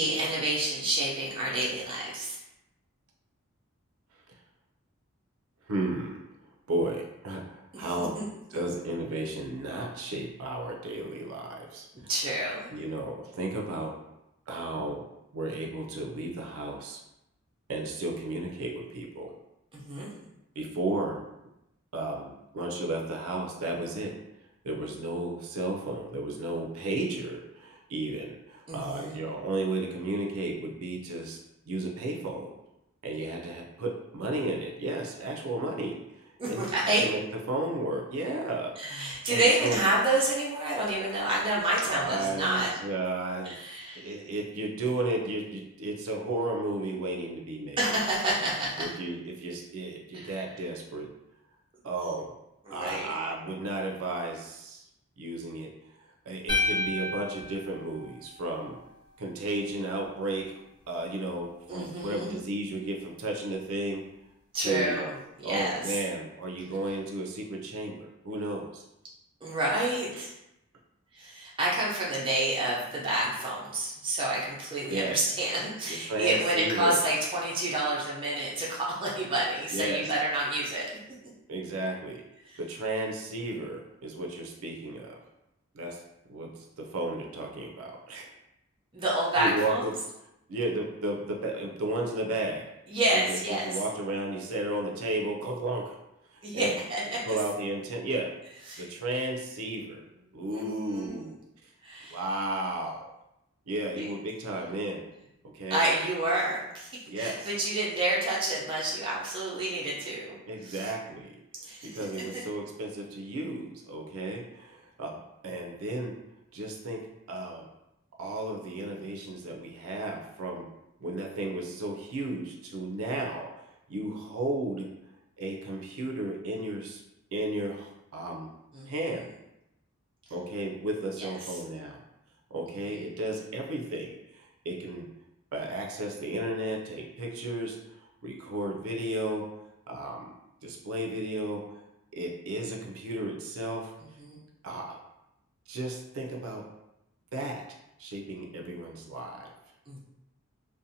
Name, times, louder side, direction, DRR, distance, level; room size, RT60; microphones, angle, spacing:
voice 1, 0.0-2.4 8.0-8.3 12.1-12.7 19.7-20.3 28.7-29.2 36.4-37.0 38.8-42.7 43.5-44.1 47.8-48.9 50.1-50.4 52.7-53.1 61.7-62.4 64.5-65.1 65.4-66.0 69.4-70.3 71.1-80.9 82.5-82.6 88.9-89.9 92.9-93.8 96.4-97.2 98.7-98.9 100.5-101.2 101.8-102.2 104.0-104.1 105.7-110.9 111.6-112.4 128.7-129.2 131.2-131.6 132.9-133.0 144.2-144.4 149.9-150.0, right 1 dB, 25° right, -5 dB, 0.5 m, -29 dB
voice 2, 5.7-6.2 6.7-8.1 8.5-11.9 12.7-13.9 14.5-15.0 15.3-17.0 17.7-19.3 20.6-21.2 21.9-24.2 24.6-31.4 31.7-32.5 33.0-36.0 36.5-36.7 37.0-39.8 41.8-43.5 43.9-47.8 48.8-51.1 51.8-52.3 52.7-54.8 55.2-55.7 56.3-58.8 59.2-60.5 60.9-64.0 64.6-65.0 65.4-68.8 74.9-75.2 75.9-77.0 79.7-80.1 81.5-82.2 82.6-85.2 85.7-86.0 86.3-88.2 89.4-89.9 90.5-92.6 93.1-95.9 96.5-96.7 97.3-98.3 98.8-100.0 100.3-101.4 102.1-103.1 103.7-105.0 105.5-105.8 107.1-107.5 110.5-111.3 111.8-115.2 115.4-116.2 116.5-117.7 118.2-120.7 121.0-123.5 123.9-124.9 125.4-127.0 127.3-128.5 128.9-129.3 130.3-132.0 132.5-135.1 135.5-139.5 139.9-140.3 140.6-141.8 142.1-143.9 144.6-145.0 145.7-146.6 147.3-147.6 148.0-149.5, right 2 dB, 90° right, 1 dB, 0.4 m, -33 dB
sound 1, 56.5-58.7, left 2 dB, 20° left, 0.7 m, -31 dB
2.6 x 2.1 x 2.7 m, 0.87 s
head